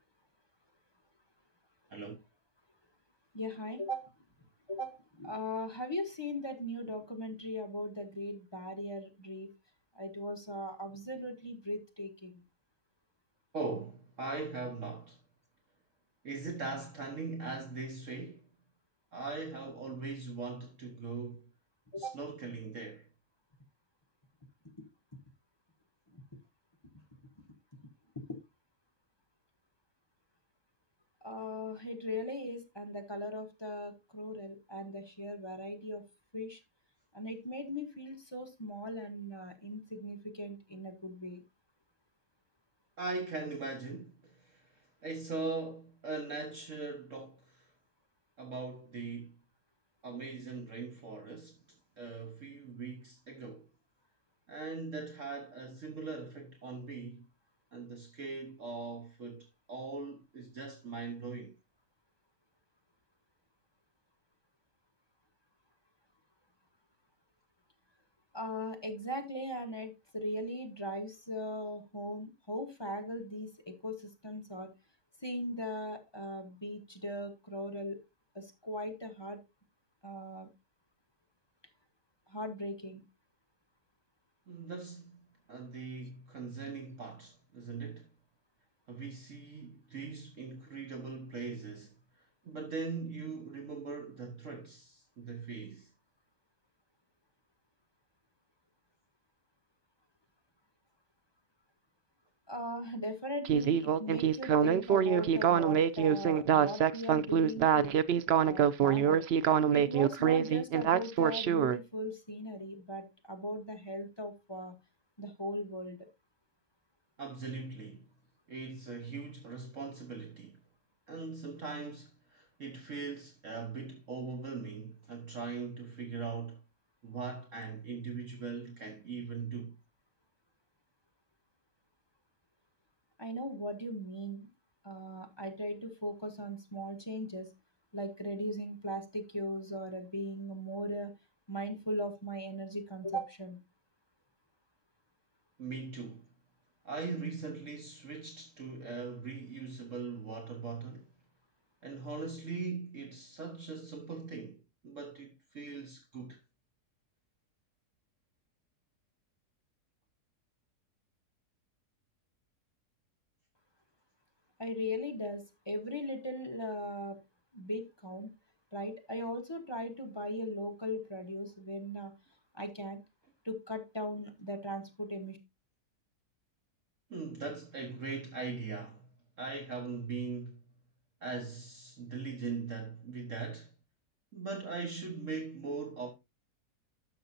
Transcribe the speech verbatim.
Hello. Yeah, hi. Uh, have you seen that new documentary about the Great Barrier Reef? It was uh, absolutely breathtaking. Oh, I have not. Is it as stunning as they say? I have always wanted to go snorkeling there. Uh, it really is, and the color of the coral and the sheer variety of fish, and it made me feel so small and uh, insignificant in a good way. I can imagine. I saw a nature doc about the Amazon rainforest a few weeks ago, and that had a similar effect on me, and the scale of it all is just mind blowing. Uh, exactly, and it really drives uh, home how fragile these ecosystems are. Seeing the uh, beached uh, coral is quite a heart, uh, heartbreaking. That's uh, the concerning part, isn't it? We see these incredible places, but then you remember the threats they face. Uh, Keys definitely, it evil and he's makes you coming think for you. about He uh, gonna what make you uh, sing the what sex we are funk blues giving bad up. hippies gonna go Uh, for and yours. He gonna it make you was not crazy, just and that's about for the sure. beautiful scenery, but about the health of uh, the whole world. Absolutely. It's a huge responsibility. And sometimes it feels a bit overwhelming and trying to figure out what an individual can even do. I know what you mean. Uh, I try to focus on small changes like reducing plastic use or uh, being more uh, mindful of my energy consumption. Me too. I recently switched to a reusable water bottle. And honestly, it's such a simple thing, but it feels good. I really does. Every little uh, bit count, right? I also try to buy a local produce when uh, I can to cut down the transport emission. Hmm, that's a great idea. I haven't been as diligent that with that, but I should make more of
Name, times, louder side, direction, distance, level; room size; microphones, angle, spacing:
voice 1, 3.3-4.1 4.7-9.5 9.9-12.4 21.9-22.2 31.2-36.0 36.3-36.6 37.1-41.4 68.3-74.7 75.2-78.0 78.3-79.4 80.0-80.5 82.3-83.0 102.5-108.0 108.4-109.2 109.7-114.7 115.2-116.0 133.2-134.5 134.8-137.5 137.9-141.1 141.5-143.6 164.6-167.2 167.5-168.3 168.7-172.1 172.5-173.0 173.4-175.4, equal, 15° left, 1.1 m, -39 dB
voice 2, 13.5-15.2 16.2-18.5 19.1-21.5 22.0-23.1 43.0-47.7 48.4-49.3 50.0-53.7 54.5-57.3 57.7-61.5 84.5-88.1 88.9-95.9 117.2-118.1 118.5-120.6 121.1-126.6 127.0-129.7 145.6-146.2 146.8-151.1 151.8-156.4 177.1-179.1 179.4-180.6 181.2-183.7 184.3-186.1, right 4 dB, 55° right, 1.5 m, -41 dB
Speech synthesizer, 103.4-111.8, right 8 dB, 80° right, 0.5 m, -26 dB
12.0 x 6.5 x 2.7 m
omnidirectional pair, 1.7 m